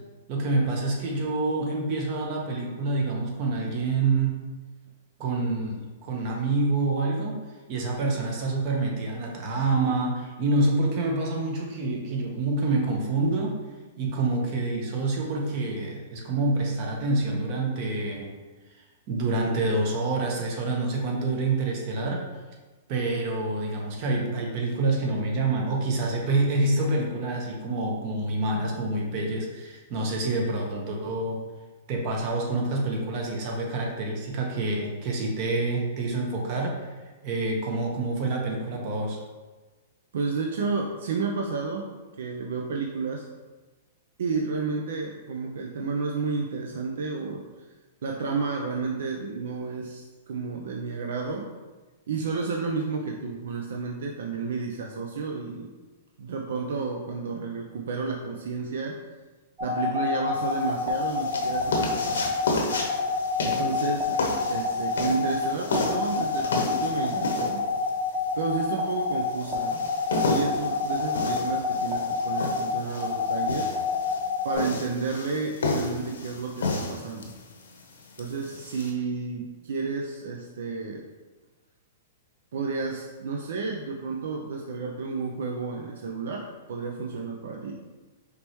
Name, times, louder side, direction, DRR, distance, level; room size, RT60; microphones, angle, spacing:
voice 1, 0.3-4.4 5.2-7.4 7.7-13.6 14.0-18.3 19.1-22.2 22.9-31.4 31.9-36.9 37.2-39.2, right 2 dB, 45° right, 0 dB, 1.1 m, -27 dB
voice 2, 40.1-41.9 42.2-43.3 44.2-47.4 48.0-51.5 52.1-55.7 56.2-59.0 59.6-62.3 63.4-67.7 68.4-69.7 70.1-73.8 74.4-77.3 78.2-81.1 82.5-87.8, right 4 dB, 75° right, 1 dB, 0.5 m, -31 dB
sound 1, 59.6-74.6, left 4 dB, 20° right, 1.1 m, -28 dB
sound 2, 60.3-78.9, left 3 dB, 85° left, 0.8 m, -32 dB
5.1 x 3.2 x 3.0 m, 1.3 s
hypercardioid pair, 135°, 0 cm